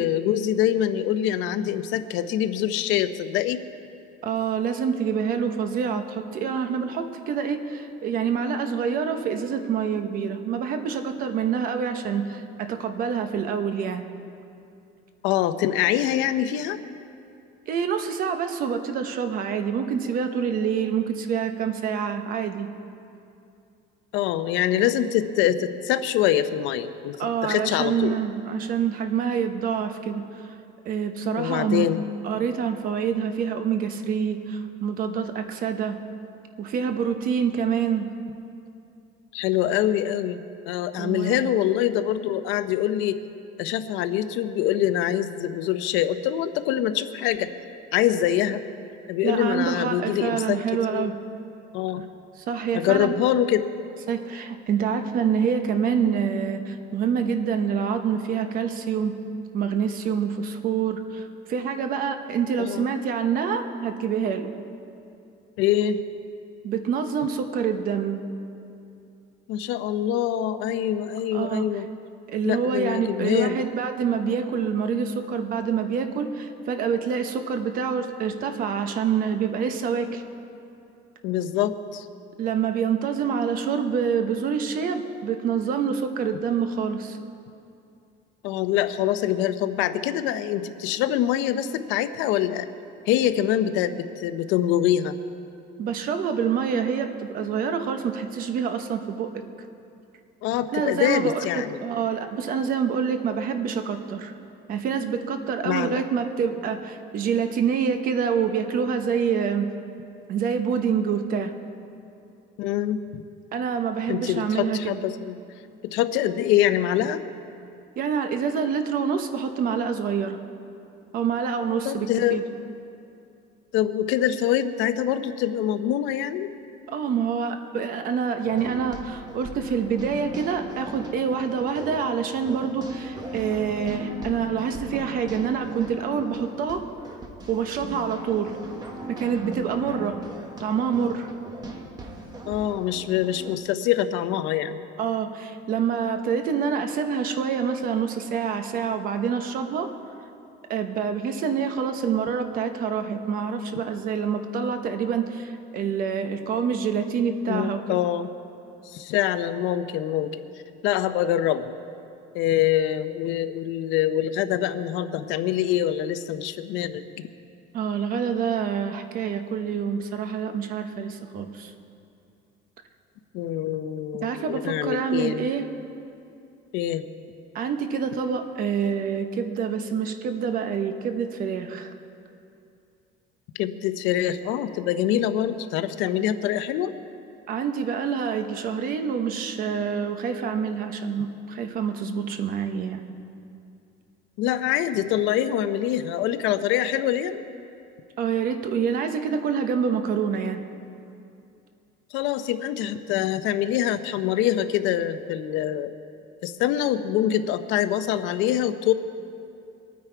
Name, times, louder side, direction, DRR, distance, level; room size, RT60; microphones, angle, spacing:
voice 1, 0.0-3.6 15.2-16.8 24.1-28.2 31.4-32.0 39.3-43.2 43.6-47.5 47.9-48.6 49.1-50.6 50.9-51.1 51.7-52.0 52.7-53.7 62.6-62.9 65.6-66.0 69.5-71.9 72.4-73.6 81.2-82.1 88.4-92.7 93.1-95.1 100.4-101.8 105.6-106.0 112.6-113.2 114.1-115.4 115.8-117.3 121.8-122.4 123.7-126.5 142.5-144.9 157.5-158.3 158.9-160.4 160.8-161.7 162.3-167.0 173.3-175.5 176.7-177.0 183.6-186.9 194.4-197.4 202.1-205.9 206.4-208.9, left 11 dB, 75° left, 11 dB, 0.7 m, -24 dB
voice 2, 4.2-14.0 17.7-22.7 27.2-30.5 30.8-31.9 32.2-36.0 36.6-38.1 41.0-41.5 49.2-51.1 52.4-53.1 54.1-59.1 59.5-64.5 66.6-68.2 71.3-71.6 72.3-80.2 82.4-87.2 95.8-99.4 100.7-104.3 104.7-109.7 110.3-111.5 113.5-115.0 118.0-120.4 121.1-122.4 126.9-136.8 137.5-138.6 139.1-140.2 140.6-141.3 145.0-149.9 150.7-158.0 167.7-171.7 174.2-175.7 177.5-181.9 187.5-193.0 198.2-200.6, right 7 dB, 45° right, 7 dB, 1.0 m, -26 dB
sound 1, 128.4-143.6, right 2 dB, 20° right, 1.2 m, -38 dB
23.5 x 9.5 x 4.5 m, 2.6 s
cardioid pair, 170°, 20 cm